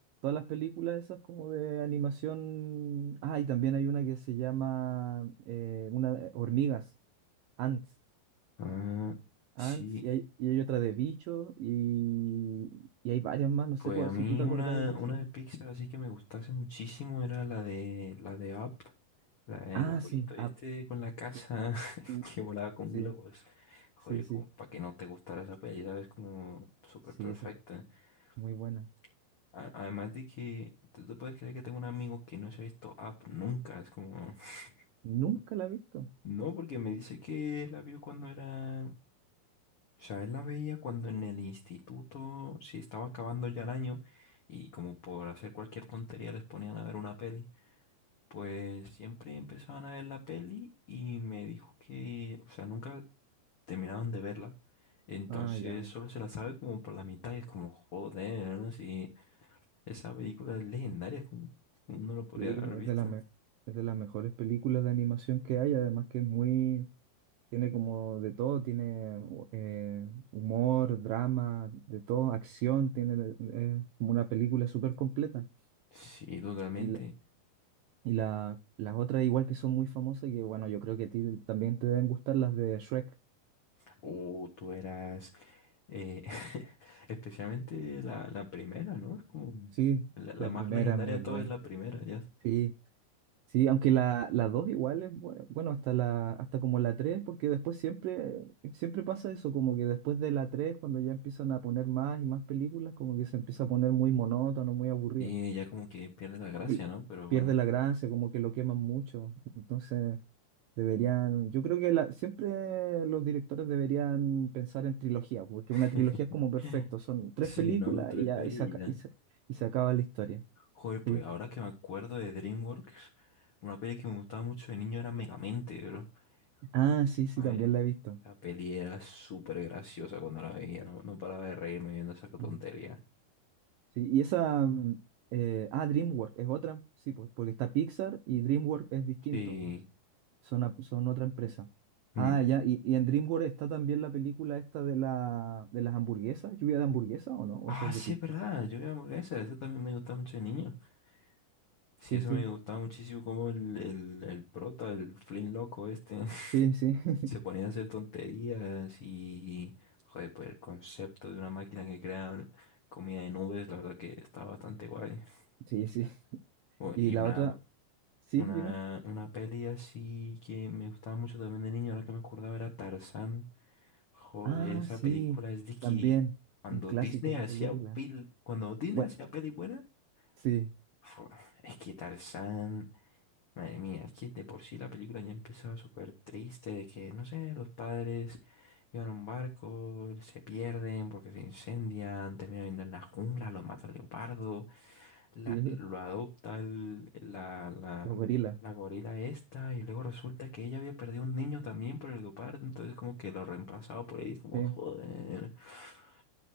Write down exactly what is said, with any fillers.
Todas las películas esas como de animación. Ah, y también hay una que se llama eh, una de hormigas, Ants. Ah, Ants, y sí. hay, y hay otra de bichos, y, y hay varias más, no sé Pues a cuál, si tú te mí acuerdas una, una alguna. de Pixar así que me gustase muchísimo era la de la de Up, la del Ah, sí, abuelito ah, este con la casa que volaba con sí, globos. sí, Joder, como sí, para que no te gustara esa peli, ¿sabes? Como súper sí, esa, perfecta. muy buena. A- Además de que tú te puedes creer que tengo un amigo que no se ha visto Up nunca, es como... Nunca la he visto. No, porque me dice que la vio cuando era... O sea, él la veía cuando en el instituto, si estaba acabando ya el año, y como por hacer cualquier tontería les ponían a ver una peli, pues siempre empezaban a ver la peli y me dijo que, o sea, nunca terminaron de verla. Ah, ya. Entonces solo se la sabe como por la mitad y es como, joder, ¿no? Si esa película es legendaria, como no lo podría Sí, haber es de las visto. me- es de las mejores películas de animación que hay, además que es muy, tiene como de todo, tiene eh, humor, drama, de todo, acción, tiene de- es como una película súper completa. Sí, Y, la- totalmente. y la- las otras igual que son muy famosas, y que bueno, yo creo que a ti también te deben gustar las de Shrek. O tú eras, eh, especialmente la, la primera, ¿no? Es como Sí, la, la la más primera es legendaria muy de todas es buena. la primera, ya. Sí, sí, aunque la, la dos igual es bu- bueno, hasta la, hasta como la tres, porque después siempre, siempre pasa eso, como que después de la tres cuando ya empiezan a poner más y más películas, como que se empieza a poner muy monótono, muy aburrido. Y ya como que pierde la gracia, Pi- ¿no? Pierde Pero la gracia, como que lo queman mucho. Entonces, deberían, yo creo que la- siempre los directores deberían pensar en trilogía, porque una trilogía es como perfecto, son tres sí, ¿no? películas y Tres ya, y se, pelis y aca- y ya. se, y se acaba la historia. Joder, pues Sí. ahora que me acuerdo de DreamWorks, una peli que me gustaba mucho de niño era Megamente, bro. Ah, sí, sí, Ay, también la he visto. la peli era súper graciosa cuando la veía, ¿no? No paraba de reírme viendo esa tontería. Sí, y esa, mm, eh, ah, DreamWorks es otra, sí, pues, porque está Pixar y DreamWorks es distinto, pues, Sí. son, a- son otra empresa. Ah, mm. ya, y, y en DreamWorks está también la película esta de, la, de las hamburguesas, lluvia de hamburguesas, ¿o no? ¿O esa Ah, es de sí, es Pixar? verdad, yo vi hamburguesa, eso también me gusta mucho de niño. Sí, Sí, eso me sí, gustaba muchísimo como el, el, el prota, el Flynn loco este, sí, sí, se ponía a hacer tonterías y, joder, pues el concepto de una máquina que crea comida de nubes, la verdad que está bastante guay. sí, sí. Oh, Y y la una, otra, sí, dime. una, una peli así que me gustaba mucho también de niño, ahora que me acordaba era Tarzán. Joder, Ah, esa sí, película es de que también, un cuando Disney clásico esa hacía película. peli, cuando Disney Bueno, hacía peli buena, sí, fu- es que Tarzán, madre mía, es que de por sí la película ya empezaba súper triste, de que, no sé, los padres iban a un barco, se pierden porque se incendian, terminan viendo en la jungla, los mata el leopardo, la- sí, lo adopta el- la, la, los gorilas. la gorila esta, y luego resulta que ella había perdido un niño también por el leopardo, entonces como que lo reemplazaba por ahí, como Sí. joder.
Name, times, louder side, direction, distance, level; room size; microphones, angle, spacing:
voice 1, 0.2-6.8 7.6-7.8 9.6-15.3 19.7-20.5 22.1-22.2 22.9-23.1 24.1-24.4 27.2-27.5 28.4-28.9 35.0-36.1 55.3-55.9 62.4-63.2 63.7-66.9 67.5-75.4 76.8-77.0 78.1-83.1 89.8-90.1 90.4-91.5 92.4-92.7 93.5-105.3 106.6-106.8 107.3-110.2 110.8-119.0 119.5-120.4 121.1-121.2 126.7-128.2 132.4-132.6 134.0-135.0 135.3-136.8 137.1-139.6 140.4-141.7 142.2-148.0 152.1-152.4 156.5-157.3 165.7-166.2 167.0-167.5 168.3-168.7 174.4-175.4 175.8-176.3 176.7-177.1 177.5-177.9 179.0-179.1 180.4-180.7 195.5-195.8 198.0-198.6 204.5-204.7, right 11 dB, 90° right, 1.9 m, -32 dB
voice 2, 8.6-9.1 9.6-10.0 13.8-18.7 19.5-28.3 29.5-30.7 30.9-34.8 36.2-39.0 40.0-47.7 48.3-53.0 53.7-54.5 55.1-59.6 59.9-61.5 61.9-63.1 75.9-77.1 83.9-89.7 90.2-92.2 105.2-107.5 115.7-115.9 116.6-116.9 117.4-118.9 120.7-126.2 127.4-127.6 128.2-133.0 139.3-139.8 142.1-142.3 147.7-151.3 152.0-156.6 157.3-165.4 166.8-167.5 168.4-173.4 173.8-176.1 176.6-179.8 181.0-182.9 183.6-198.2 198.6-206.2, left 5 dB, 75° left, 1.3 m, -40 dB
12.5 x 5.1 x 6.0 m
omnidirectional pair, 5.0 m